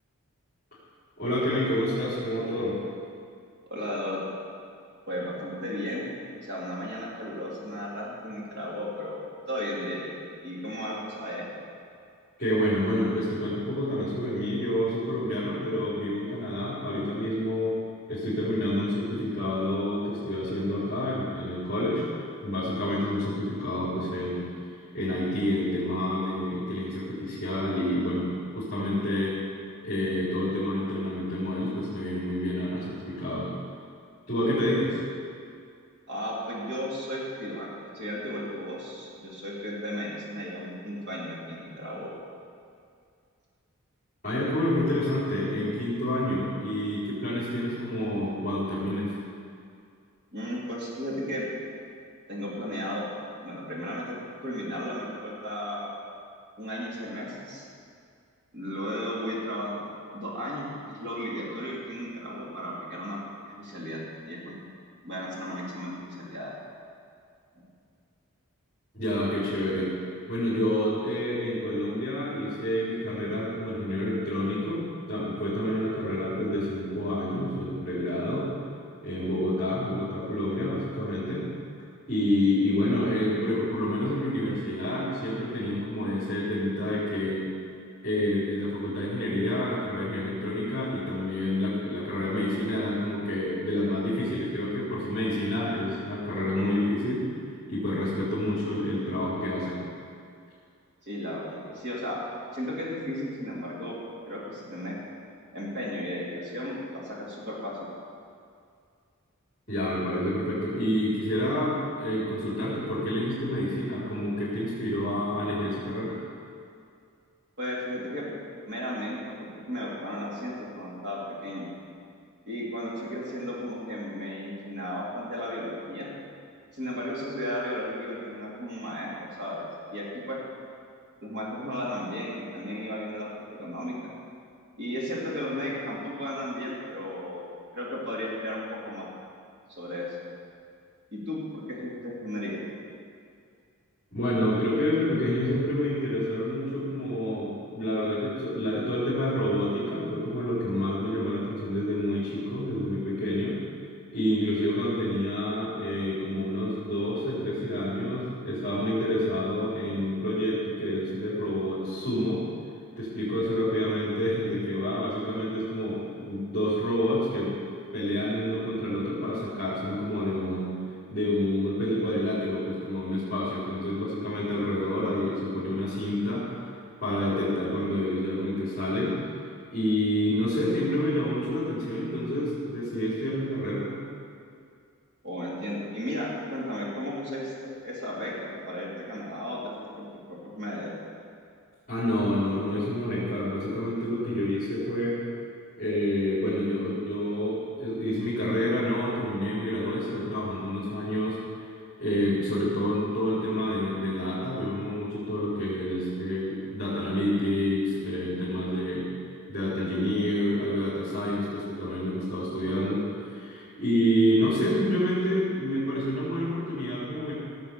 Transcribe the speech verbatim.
Hola Kevin, ¿cómo estás? ¿Cómo va todo? Hola, pues bastante bien. O sea, una mañana calurosa, nada rara aquí en Nicaragua, pero todo bien, diría yo. ¿Y cómo van las cosas allá? Qué bueno, bueno, pues te cuento un poco también sobre mí. Yo soy colombiano, pero vivo en Canadá. Ahorita mismo estoy terminando un certificado que estoy haciendo acá en, en el college. Básicamente es un certificado pues en, en I T, en el tema de inteligencia artificial y bueno, justamente eh, todo el tema de entrenamiento de modelos pues me viene muy bien al al certificado. ¿Tú a qué te dedicas? Ah, pues yo soy igual, estoy al igual que vos. Yo soy estudiante de medicina, llevamos un quinto año aquí en Nicaragua. Vaya, qué bueno, qué interesante. En quinto año, ¿y qué planes tienes como cuando termines? Mm, pues fíjate que tengo planeado, bueno, primeramente culminarla, me falta un año y seis meses. Luego voy a trabajar dos años, que es lo obligatorio aquí en Nicaragua para aplicar una especialidad. Y después van a hacer unos exámenes de especialidad. Ya, qué chévere. Bueno, yo eh, en Colombia hice mi carrera como ingeniero electrónico. Tam- fue también una carrera pues, de cinco años, el pregrado, en Bogotá, Bogotá, Colombia, básicamente. Y, y bueno, eh, por, por lo menos en mi universidad siempre tenían como ese temita de que eh, en la Facultad de Ingeniería, la carrera de Ingeniería Electrónica y también la, la carrera de Medicina eran como que de las más difíciles. Creo que por sí Medicina es una carrera muy difícil y pues respeto mucho el, el trabajo que hacen. Sí, la verdad es que sí, o sea, siento que es difícil, sin embargo, creo que si tenés empeño y dedicación, va a ser súper fácil. Ya, me parece perfecto. Y quisiera eh, consultarte, ¿por qué elegiste Medicina? ¿Cómo que te inspiró a, a elegir esa carrera? Pues fíjate que meramente fue porque me gustaban las ciencias cuando estaba pequeño. Y cuando fui creciendo, como que me inclinaba bastante a la biología. Sin embargo, esa estudiaba biología iba a terminar como un maestro, ¿sabes? Y aquí, pues, los maestros no ganan bien y también iba viendo la parte económica. Y es cierto que los médicos tampoco ganan bien, pero creo que podría estudiar un poco más sobre eso. ¿Y tú, por qué escogiste ingeniería? Bueno, creo que desde pequeño siempre me interesaron mucho como, la verdad que so- la- todo el tema de robótica fue como lo que más me llamó la atención desde muy chico, desde muy pequeño. Y inclusive cuando tenía eh, como unos doce trece años, estaba muy interesado en un proyecto que es de robots Sumo. Te explico así rápidamente de qué va. Básicamente es como dos robots que pelean uno contra el otro para sacarse como de un, de un pues, de cuadrilátero, pues como un espacio. Entonces básicamente alrededor ahí se pone una cinta para detectar cuando ellos ya como que salen. Y no sé, siempre me llamó mucho la atención, entonces decidí estudiar la carrera. O entiendo. Y mira, cuéntame, ¿cómo conseguiste esa beca para irte a Canadá o te fuiste por tus propios medios? Ah, no, no, no es un Monecal. Básicamente lo que yo hice fue, eh, bueno, yo, yo hice mi carrera, ¿no? Terminé, me gradué, estuve trabajando unos años, eh, sobre todo en todo el tema de, de data. Me llama mucho todo lo que es eh, data analytics, eh, temas de, de data engineer, algo de data science, pues que también me estaba estudiando. Y no sé, simplemente me pareció una buena oportunidad como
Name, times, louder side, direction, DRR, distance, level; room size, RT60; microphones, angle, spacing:
voice 1, 1.2-2.8 12.4-17.8 18.1-22.0 22.4-24.5 24.9-28.3 28.6-29.4 29.8-33.5 34.3-35.0 44.2-49.2 68.9-69.9 70.3-78.5 79.0-81.5 82.1-87.5 88.0-97.3 97.7-99.8 109.7-116.2 144.1-153.6 154.1-162.5 163.0-167.6 167.9-170.7 171.1-176.6 177.0-179.2 179.7-184.0 191.9-195.2 195.8-201.4 202.0-209.1 209.5-217.3, left 1 dB, 40° left, -10 dB, 4.0 m, -28 dB
voice 2, 3.7-4.2 5.1-6.1 6.4-10.1 10.4-11.5 36.1-37.7 37.9-42.1 50.3-51.4 52.3-53.1 53.4-54.2 54.4-55.9 56.6-57.6 58.5-59.8 60.1-63.2 63.6-64.6 65.0-66.5 101.0-102.2 102.5-104.0 104.3-105.0 105.5-107.9 117.6-118.3 118.7-121.7 122.5-126.1 126.7-130.4 131.2-134.1 134.8-139.1 139.8-140.1 141.1-142.6 185.2-189.6 190.0-190.9, equal, 50° right, -5 dB, 3.7 m, -34 dB
17.0 x 7.5 x 7.0 m, 2.3 s
head